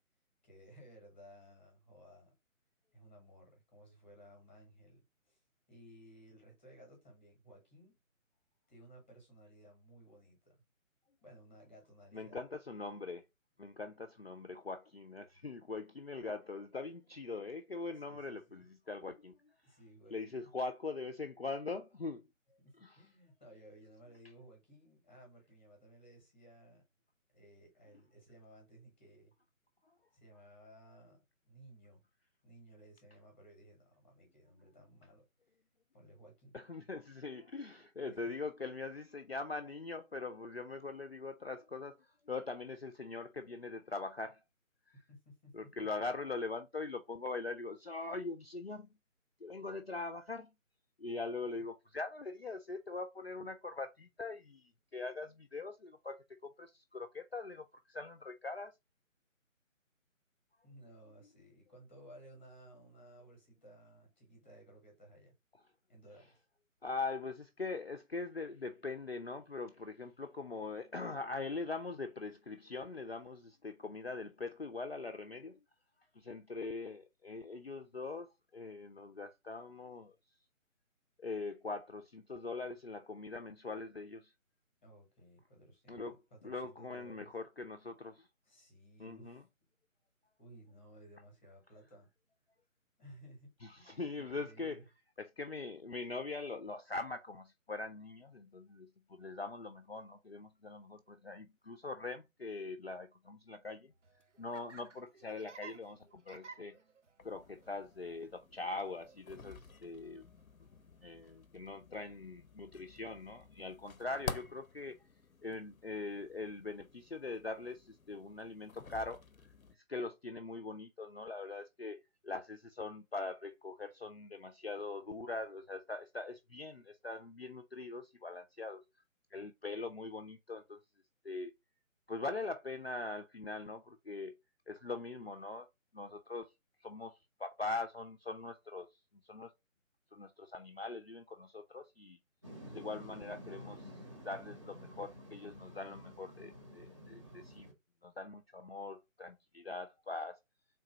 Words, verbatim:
que de verdad, joda, es un amor, es como si fuera un ángel. Y el resto de gatos también. Joaquín tiene una personalidad muy bonita. Bueno, una Me gatonalidad. encanta su nombre. Me encanta su nombre, Joaquín. Así, Joaquín el gato. Está bien chido, ¿eh? Qué buen Sí, nombre le sí, pusiste al Joaquín. sí, Le dices Joaquín. Joaco de vez en cuando. No, yo, yo no le digo Joaquín. Ah, porque mi mamá también le decía, eh, a él, él se llamaba antes ni que, se llamaba Niño. Niño le decía a mi mamá, pero yo dije, no, mami, qué nombre tan malo. Ponle Joaquín. Sí, eh, te digo que el mío sí se llama niño, pero pues yo mejor le digo otras cosas. Luego también es el señor que viene de trabajar, porque lo agarro y lo levanto y lo pongo a bailar y digo, soy un señor que vengo de trabajar. Y ya luego le digo, pues ya deberías, ¿eh? Te voy a poner una corbatita y que hagas videos, le digo, para que te compres tus croquetas, le digo, porque salen recaras. No, sí. ¿Cuánto vale una, una bolsita chiquita de croquetas allá? En dólares. Ay, pues es que, es que es de- depende, ¿no? Pero por ejemplo, como eh, a él le damos de prescripción, le damos este comida del Petco igual a la Remedios, pues entre eh, ellos dos eh, nos gastamos eh, cuatrocientos dólares en la comida mensuales de ellos. Ok, cuatrocientos Luego, luego cuatrocientos comen dólares. mejor que nosotros. Sí, uff. Ujú. Uy, no, es demasiada plata. Sí, pues es que, Increíble. es que mi, mi novia lo- los ama como si fueran niños, entonces este, pues les damos lo mejor, ¿no? Queremos que sea lo mejor, pues, ah, incluso Rem, que la encontramos en la calle, no, no porque sea de la calle le vamos a comprar este croquetas de Dog Chow, así de esas este, eh, que no traen nutrición, ¿no? Y al contrario, yo creo que el, eh, el beneficio de darles este, un alimento caro es que los tiene muy bonitos, ¿no? La verdad es que las heces son para recoger, son demasiado duras, o sea, está, está, es bien, están bien nutridos y balanceados. El pelo muy bonito, entonces, este, pues vale la pena al final, ¿no? Porque es lo mismo, ¿no? Nosotros somos papás, son, son nuestros, son nues- son nuestros animales, viven con nosotros y pues, de igual manera queremos darles lo mejor, que ellos nos dan lo mejor de, de, de, de sí, nos dan mucho amor, tranquilidad, paz,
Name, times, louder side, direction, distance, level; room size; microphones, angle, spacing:
voice 1, 0.4-2.3 2.9-5.4 5.7-8.0 8.7-10.6 11.2-12.4 18.1-18.8 19.6-20.4 22.6-26.8 27.3-29.3 30.1-32.0 32.4-35.2 35.9-36.6 38.1-38.2 45.1-45.9 60.6-65.3 65.9-66.4 84.8-87.3 88.4-89.4 90.4-92.1 93.0-94.9, right 1 dB, 10° left, 1.0 m, -58 dB
voice 2, 12.1-13.2 13.6-19.4 20.1-22.3 22.8-23.0 36.5-42.0 42.3-44.4 45.5-48.9 49.4-50.5 51.0-58.7 66.8-75.6 76.2-80.1 81.2-84.3 85.9-86.2 86.4-88.3 89.0-89.4 93.6-94.8 95.2-103.9 104.4-106.8 107.2-110.2 111.0-115.0 115.4-119.2 119.9-128.8 129.3-130.8 131.2-131.5 132.1-134.4 134.7-135.7 135.9-136.5 136.8-137.1 137.4-138.9 139.3-139.5 140.1-142.2 142.7-143.9 144.2-147.7 148.0-150.4, left 3 dB, 50° left, 0.5 m, -42 dB
Laughter, 103.9-111.5, right 5 dB, 60° right, 0.7 m, -58 dB
sound 1, 107.2-119.8, left 4 dB, 85° left, 0.7 m, -50 dB
sound 2, 142.4-147.7, equal, 20° right, 0.8 m, -50 dB
3.7 x 2.9 x 4.8 m
figure-of-eight pair, 155°, 41 cm